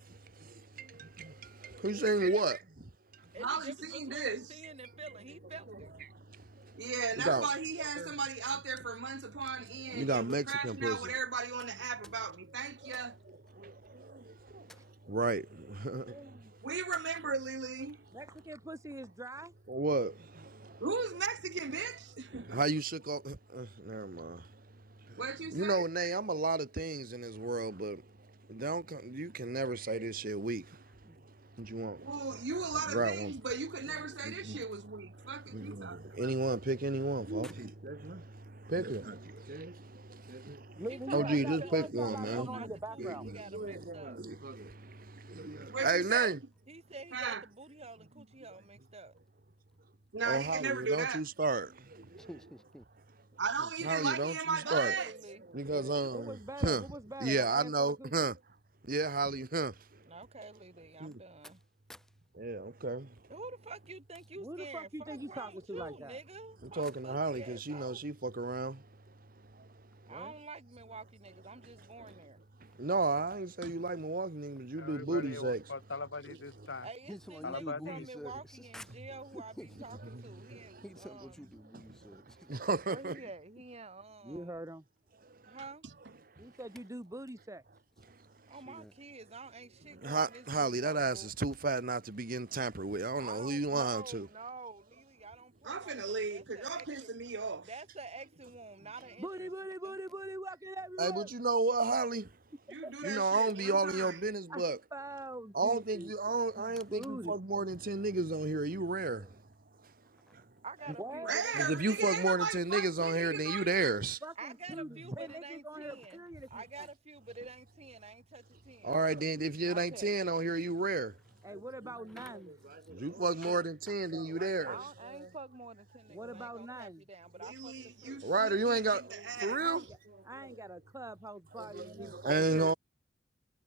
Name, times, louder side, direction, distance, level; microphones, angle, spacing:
voice 1, 0.8-1.3 1.6-2.6 7.2-7.5 8.0-8.1 9.9-11.0 14.5-14.6 15.1-16.1 19.7-20.1 22.3-24.4 25.5-28.0 28.5-30.6 31.6-32.0 32.9-33.3 34.2-34.6 35.5-38.2 38.7-39.7 40.3-40.6 41.1-42.7 43.0-44.7 45.3-46.4 50.2-51.7 53.8-55.0 55.5-56.8 57.2-58.3 58.9-59.7 61.0-61.1 62.4-63.1 66.7-68.8 72.8-75.6 80.1-80.2 82.5-83.2 90.0-94.3 101.0-102.3 103.0-104.8 105.5-109.2 111.5-114.2 118.8-121.1 122.9-124.8 126.2-126.4 128.2-129.8 131.6-132.7, right 3 dB, 50° right, 1.4 m, -32 dB
voice 2, 2.0-2.5 3.3-5.9 40.9-44.2 46.7-49.1 54.7-55.4 60.1-61.6 63.3-68.0 70.1-72.4 76.8-81.5 82.9-84.6 85.5-85.8 88.5-91.3 93.2-97.1 97.6-99.5 99.8-99.9 110.6-112.2 114.4-116.2 116.5-119.0 119.6-120.1 124.6-127.7 128.0-128.3, right 3 dB, 35° right, 2.2 m, -48 dB
voice 3, 3.4-4.6 6.7-13.1 16.6-18.0 20.8-22.6 25.2-25.8 32.0-36.3 45.7-46.4 47.1-47.4 50.1-51.2 53.4-55.1 73.6-73.8 95.6-97.7 102.7-104.2 111.2-113.9 127.4-129.6, right 5 dB, 75° right, 1.0 m, -37 dB
voice 4, 16.0-16.5 18.1-19.5 31.0-31.2 40.8-43.3 55.7-58.3 64.4-66.2 70.1-70.3 84.2-84.8 86.4-87.6 98.8-98.9 99.2-101.3 102.8-103.1 104.5-104.6 104.9-106.1 106.6-107.4 109.0-109.3 110.9-111.3 114.2-116.9 121.4-122.5 126.1-127.0 129.6-129.8 130.2-132.7, right 1 dB, 15° right, 1.6 m, -44 dB
voice 5, 52.2-52.8 53.6-53.9 61.4-61.6 61.9-62.1 66.8-66.9 77.1-79.0 79.3-79.8 80.8-82.7 83.2-83.3 88.5-88.9 106.8-106.9 110.3-110.4 115.3-115.4 122.1-122.3 122.8-122.9 123.4-123.6 123.9-124.0 129.4-129.6, equal, 5° left, 4.0 m, -50 dB
voice 6, 74.8-76.9 77.4-78.1, left 3 dB, 85° left, 2.5 m, -41 dB
head